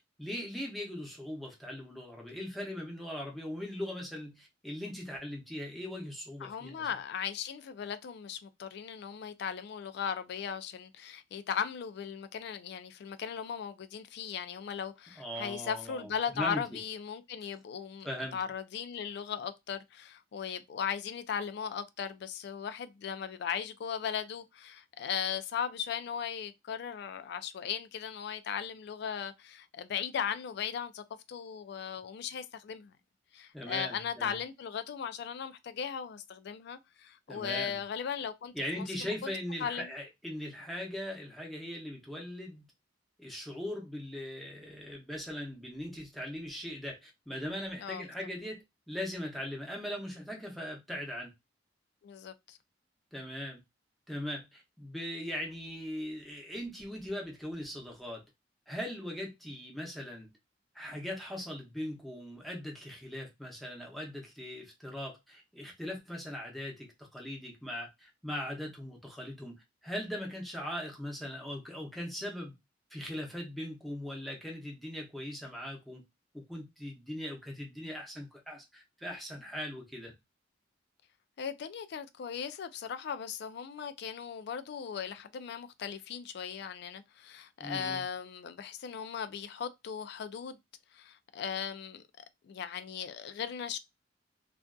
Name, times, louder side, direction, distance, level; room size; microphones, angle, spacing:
voice 1, 0.2-6.9 15.2-16.6 18.0-18.4 33.5-34.4 37.3-37.8 38.5-42.6 43.2-48.6 48.9-51.3 53.1-53.6 54.1-58.2 58.7-60.3 60.7-72.5 72.9-76.0 76.3-80.1 87.6-88.0, left 1 dB, ahead, 0.7 m, -40 dB
voice 2, 6.4-18.1 18.3-32.9 33.3-39.3 39.6-39.9 47.8-48.1 52.0-52.6 81.4-90.6 90.9-92.0 92.4-93.8, left 7 dB, 60° left, 0.3 m, -37 dB
2.5 x 2.4 x 2.2 m
head